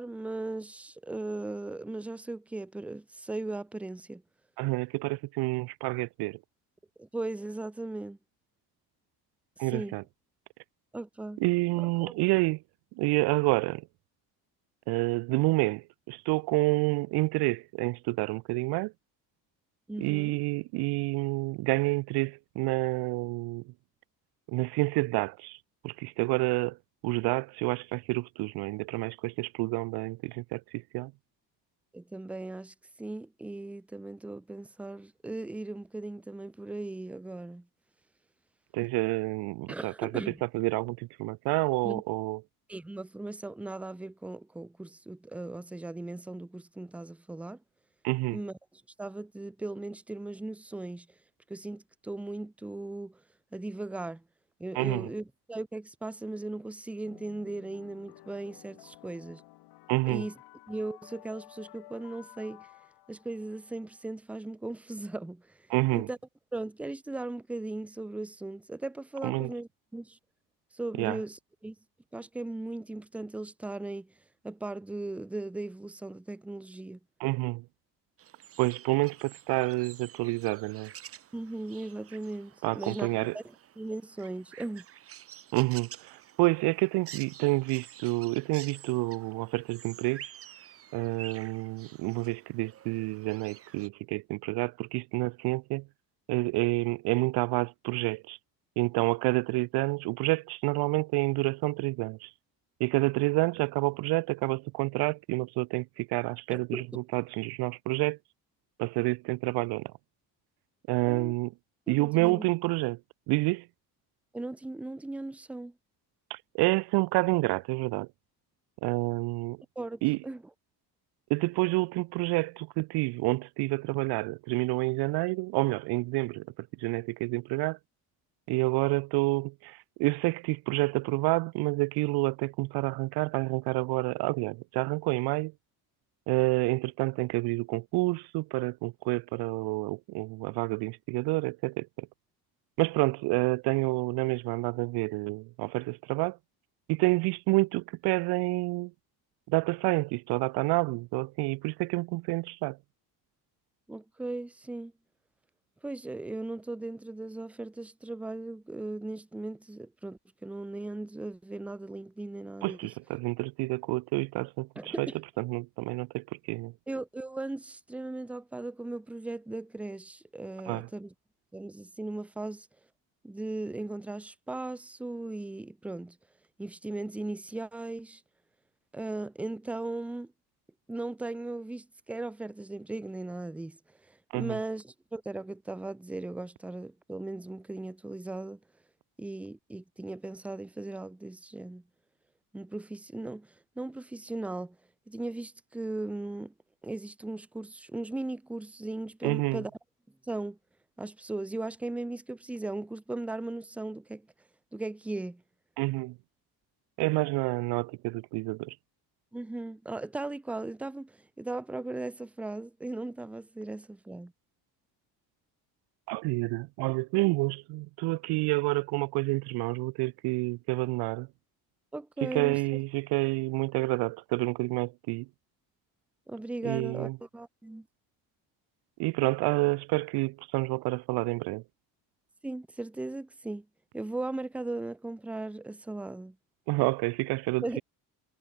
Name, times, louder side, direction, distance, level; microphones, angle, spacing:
voice 1, 0.0-4.2 7.0-8.2 9.6-10.0 10.9-11.4 12.0-12.1 19.9-20.4 31.9-37.6 39.7-40.4 41.8-42.0 42.7-47.6 48.3-48.5 49.0-51.1 51.5-53.2 53.5-54.2 54.6-59.4 60.1-60.3 60.7-62.7 63.1-65.4 65.9-66.2 66.5-70.2 70.7-71.8 72.1-74.1 74.4-77.0 81.3-83.4 83.8-84.8 106.5-107.0 111.1-111.3 111.9-112.5 114.3-115.7 119.8-120.4 153.9-154.9 155.8-162.9 164.8-165.2 166.9-171.1 171.5-172.7 173.2-176.2 176.6-178.2 178.9-180.3 180.9-183.8 184.1-188.6 189.2-191.8 192.5-194.8 195.1-196.5 196.8-199.7 200.3-200.6 201.0-204.3 204.7-205.4 209.3-214.3 221.9-222.8 226.3-227.9 232.4-233.6 233.9-236.4 237.6-237.8, right 2 dB, 5° right, 0.6 m, -38 dB
voice 2, 4.6-6.4 9.6-10.0 11.4-12.6 13.0-13.9 14.9-18.9 20.0-23.6 24.5-25.6 25.8-26.8 27.0-31.1 38.7-42.4 48.0-48.4 54.7-55.1 59.9-60.3 65.7-66.1 69.2-69.5 71.0-71.2 77.2-77.6 78.6-80.9 82.6-83.4 85.5-90.2 90.9-95.9 96.3-98.4 98.8-102.3 102.8-106.8 107.1-108.2 108.8-109.9 110.9-111.5 111.9-113.0 113.3-113.7 116.3-118.1 118.8-119.6 120.0-120.2 121.3-126.5 126.8-127.8 128.5-135.5 136.3-142.1 142.8-146.4 146.9-148.9 149.5-152.8 162.6-165.1 165.4-166.7 170.7-170.9 184.3-184.6 199.2-199.6 205.8-206.2 207.0-208.8 216.1-221.3 222.2-225.3 226.6-227.2 229.0-231.6 236.7-237.8, right 23 dB, 75° right, 0.5 m, -28 dB
sound 1, 57.0-64.1, left 17 dB, 80° left, 3.9 m, -54 dB
sound 2, 78.2-93.9, right 11 dB, 35° right, 1.0 m, -49 dB
cardioid pair, 170°, 39 cm